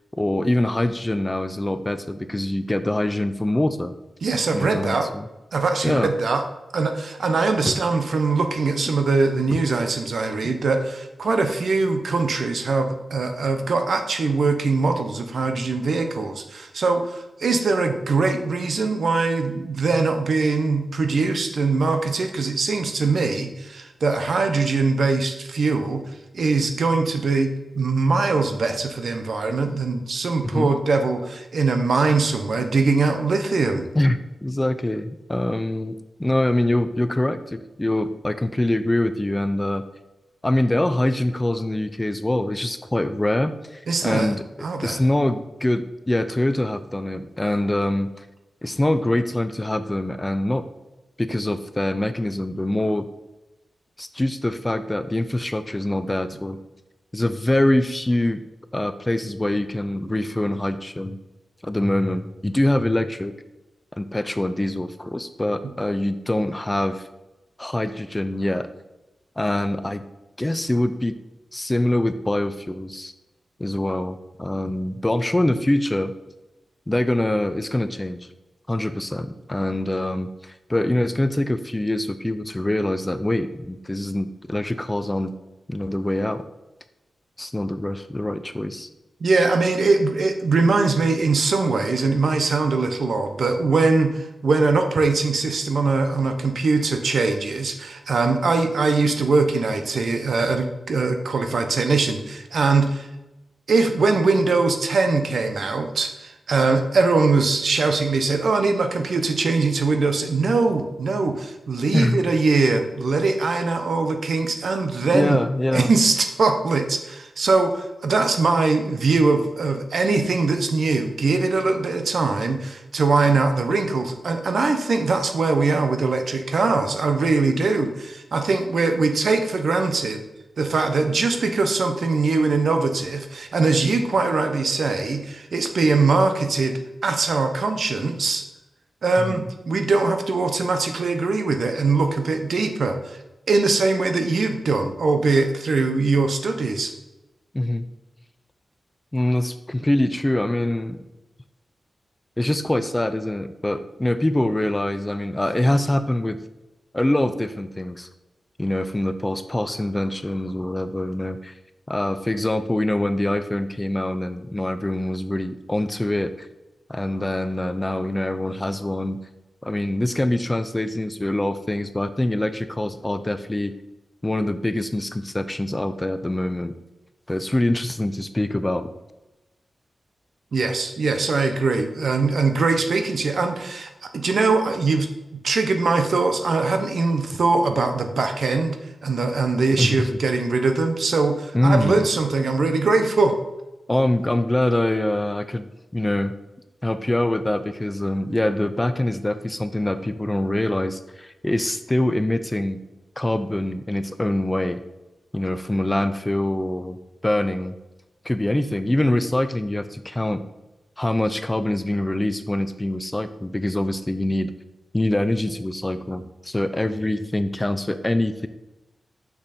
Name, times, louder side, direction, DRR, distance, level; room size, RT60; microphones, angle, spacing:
voice 1, 0.2-3.9 4.5-5.3 5.8-6.1 7.7-7.8 30.4-30.7 33.9-39.8 40.4-44.4 44.8-48.3 48.6-50.6 51.2-53.1 54.0-56.6 57.1-58.4 58.7-61.2 61.6-63.3 64.0-67.0 67.6-68.7 69.4-70.0 70.4-71.1 71.5-73.1 73.6-76.1 76.9-78.2 78.7-85.3 85.7-86.4 87.4-88.9 111.9-112.2 115.1-115.9 139.2-139.5 147.5-147.9 149.1-151.0 152.4-156.4 156.9-158.1 158.6-161.5 161.9-166.5 166.9-169.2 169.6-173.7 174.2-176.7 177.3-178.9 189.8-190.2 191.5-192.0 193.9-196.3 196.8-202.8 203.2-204.8 205.3-207.0 207.2-207.7 208.2-210.4 211.0-214.5 214.9-218.5, left 1 dB, 15° left, 11 dB, 0.5 m, -24 dB
voice 2, 4.2-5.1 5.5-6.4 6.7-26.0 26.3-33.9 43.9-44.3 44.6-45.0 89.2-103.1 103.7-115.4 115.7-130.2 130.6-138.4 139.0-143.2 143.5-146.9 180.5-185.1 185.3-188.8 189.0-193.4, right 3 dB, 70° right, 6 dB, 0.9 m, -22 dB
6.2 x 6.2 x 4.2 m, 1.0 s
wide cardioid pair, 105°, 0 cm